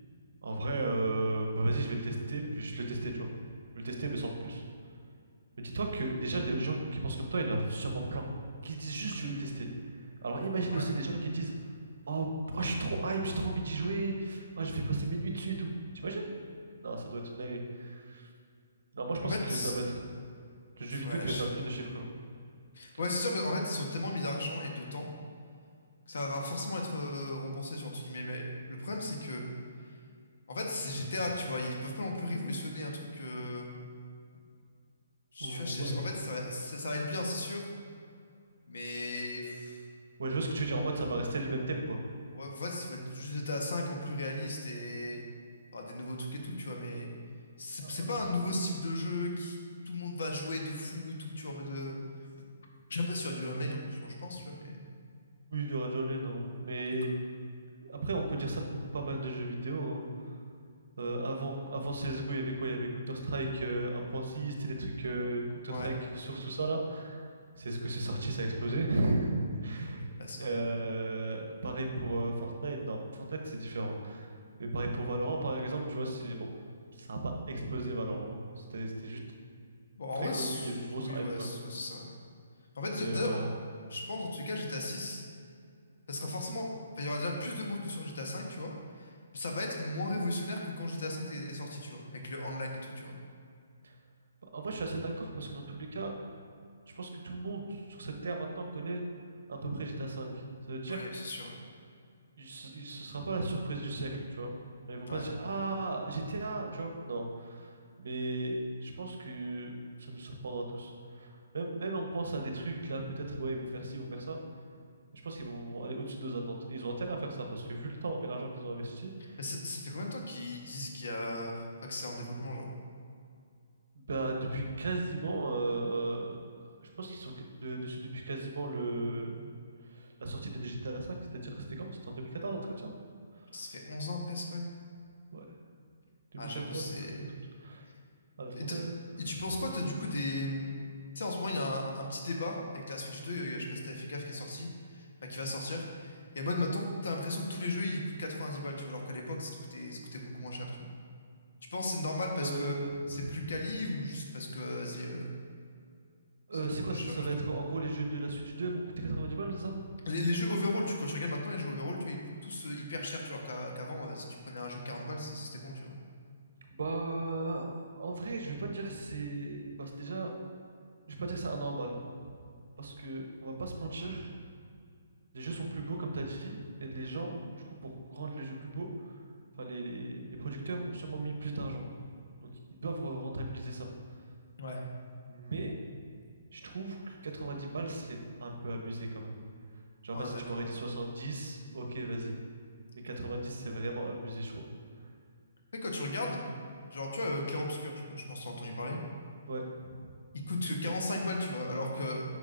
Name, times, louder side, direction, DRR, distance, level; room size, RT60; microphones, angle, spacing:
voice 1, 0.4-3.3 3.7-4.6 5.6-8.2 8.6-9.7 9.9-11.5 12.1-16.3 16.8-18.3 18.9-20.0 20.8-22.1 35.4-36.0 40.2-42.0 47.8-48.1 55.5-57.1 57.8-60.1 61.0-67.3 67.6-70.0 70.4-74.3 74.6-76.5 76.9-79.2 80.2-81.5 83.0-83.5 93.8-93.9 94.5-96.1 96.9-99.0 99.5-101.3 102.4-104.5 104.9-107.7 108.0-114.4 115.1-119.4 123.9-126.4 126.8-129.5 129.9-132.9 135.3-135.5 136.3-137.2 137.6-137.8 138.4-138.9 152.4-153.3 156.5-159.8 166.7-167.7 168.0-170.3 171.1-172.0 172.8-174.3 175.3-177.8 178.1-178.9 179.6-181.8 182.4-183.9 185.3-185.8 186.5-189.3 190.0-192.3 193.0-194.7 199.5-200.1, right 2 dB, 70° right, 2 dB, 1.0 m, -35 dB
voice 2, 19.2-19.7 20.9-21.5 22.7-25.1 26.1-29.4 30.5-33.7 35.3-37.6 38.7-39.8 42.3-45.2 45.7-47.1 47.6-49.6 49.8-52.0 52.9-54.9 65.7-65.9 70.2-70.5 80.0-82.1 82.7-83.4 83.9-85.2 86.1-86.7 87.0-88.7 89.0-93.2 100.9-101.5 105.1-105.2 119.4-122.7 133.5-134.7 136.4-137.4 138.5-138.8 139.2-140.7 141.1-150.9 151.7-152.7 153.1-155.3 156.5-156.6 156.9-157.4 160.1-165.9 184.6-184.8 190.1-190.7 195.8-196.5 196.9-199.0 200.3-202.2, left 1 dB, 70° left, 1 dB, 1.2 m, -36 dB
9.5 x 5.3 x 2.6 m, 2.3 s
hypercardioid pair, 175°, 0 cm